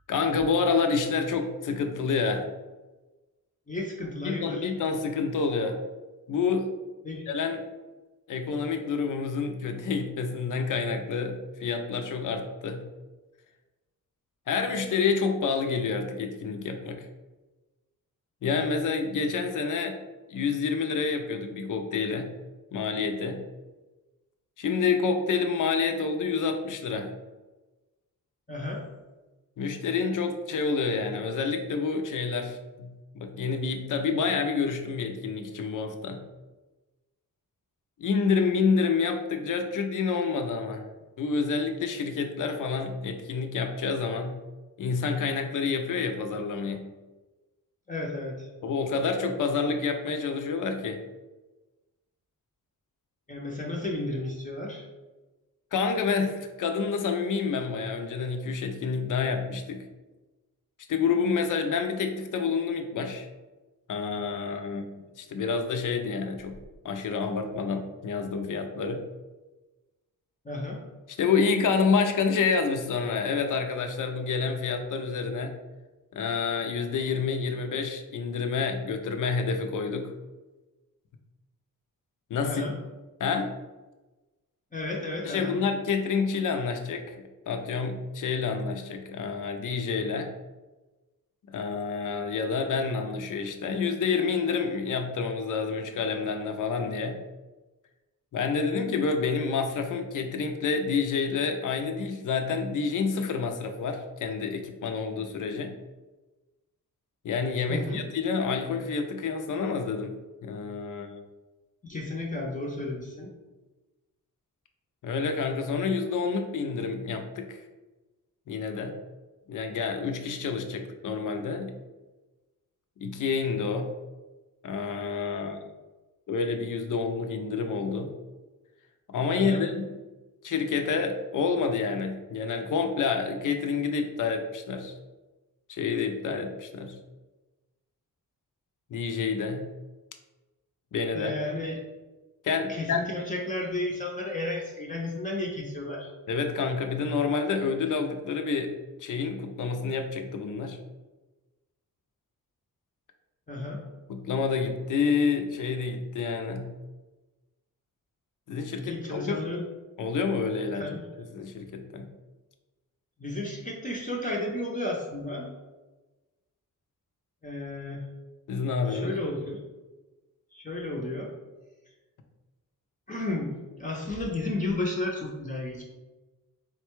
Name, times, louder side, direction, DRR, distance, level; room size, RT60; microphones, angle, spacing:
voice 1, 0.1-2.4 4.2-5.8 6.3-6.7 7.3-7.6 8.3-12.8 14.5-17.1 18.4-20.0 20.3-22.3 22.7-23.4 24.6-27.1 29.6-36.2 38.0-40.8 41.2-44.4 44.8-46.8 48.6-51.0 55.7-59.8 60.9-63.3 63.9-64.9 65.2-66.6 66.8-69.0 71.2-75.5 76.1-80.1 82.3-82.7 83.2-83.5 85.3-90.3 91.5-97.2 98.3-105.7 107.2-110.2 110.4-111.2 115.0-117.6 118.5-118.9 119.5-121.7 123.0-123.9 124.6-125.7 126.3-128.1 129.1-129.9 130.4-134.9 135.7-137.0 138.9-139.7 140.9-141.3 142.4-143.0 146.3-148.7 149.0-150.8 154.1-156.7 158.5-159.4 160.0-161.0 161.3-162.1 168.5-169.1, left 5 dB, 65° left, 5 dB, 0.5 m, -28 dB
voice 2, 3.7-4.7 7.0-7.3 28.5-28.8 47.9-48.5 53.3-54.8 70.4-70.8 82.4-82.7 84.7-85.6 107.7-108.0 111.8-113.3 129.3-129.6 141.1-141.8 142.7-146.1 153.5-153.8 158.7-159.6 160.8-161.0 163.2-165.5 167.4-168.1 168.9-169.6 170.5-171.3 173.1-175.8, left 2 dB, 25° left, -3 dB, 0.6 m, -33 dB
3.9 x 2.2 x 4.4 m, 1.1 s
wide cardioid pair, 120°, 34 cm